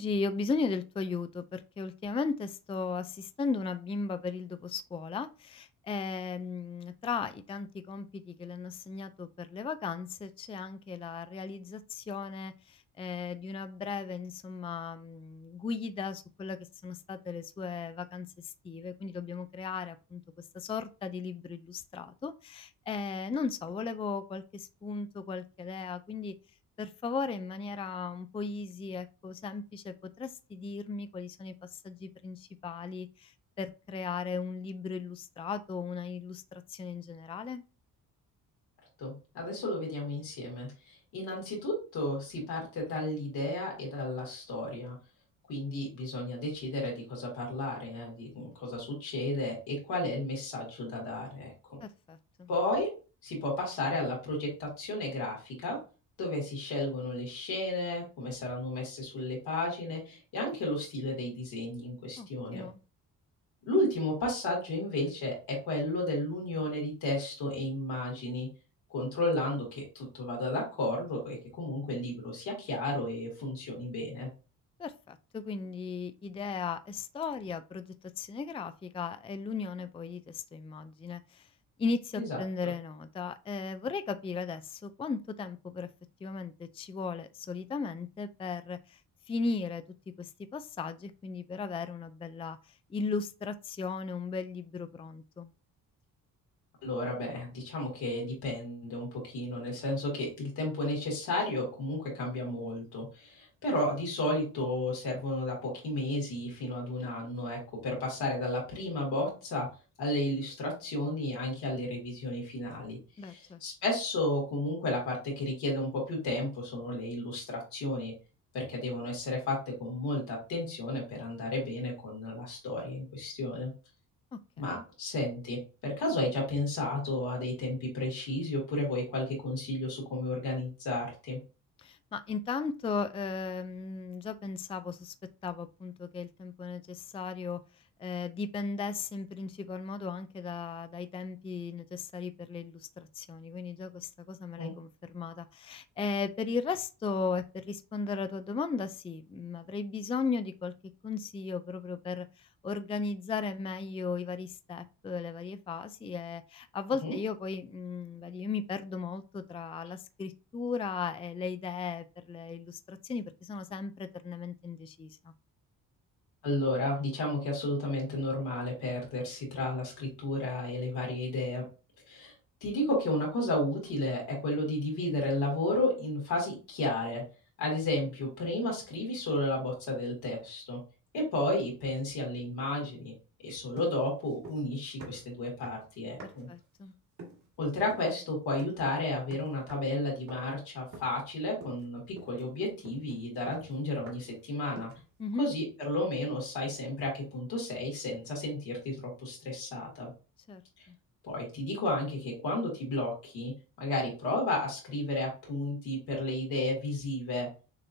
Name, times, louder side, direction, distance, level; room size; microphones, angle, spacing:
voice 1, 0.0-20.2 20.5-26.3 26.8-37.6 51.8-52.5 62.2-62.8 74.8-77.9 78.2-81.5 81.8-85.9 86.2-89.0 89.3-89.8 90.2-92.6 92.9-95.5 113.2-113.6 124.3-124.4 124.7-124.8 131.8-135.1 135.4-137.6 138.0-150.7 151.0-165.3 186.2-186.9 195.2-195.5 200.5-200.6 200.9-201.0, left 5 dB, 15° left, 0.4 m, -36 dB
voice 2, 39.0-45.0 45.5-51.8 52.5-52.9 53.2-55.8 56.2-62.7 63.7-68.5 68.9-74.3 82.2-82.7 96.8-109.7 110.0-118.1 118.5-123.7 124.6-131.4 144.6-144.7 157.0-157.1 166.4-171.6 172.1-172.3 172.6-177.2 177.6-180.8 181.1-183.1 183.4-186.5 187.6-194.9 195.4-200.1 200.8-200.9 201.2-203.5 203.8-207.5, left 1 dB, 85° left, 2.5 m, -33 dB
sound 1, 183.8-184.7 185.0-186.6 187.2-187.5 187.9-188.2 188.6-188.9 189.3-190.0 190.3-190.6 190.9-191.3 191.6-191.9 192.2-194.4 194.8-195.1, right 2 dB, 55° right, 2.0 m, -48 dB
6.7 x 2.8 x 2.7 m
cardioid pair, 75°, 37 cm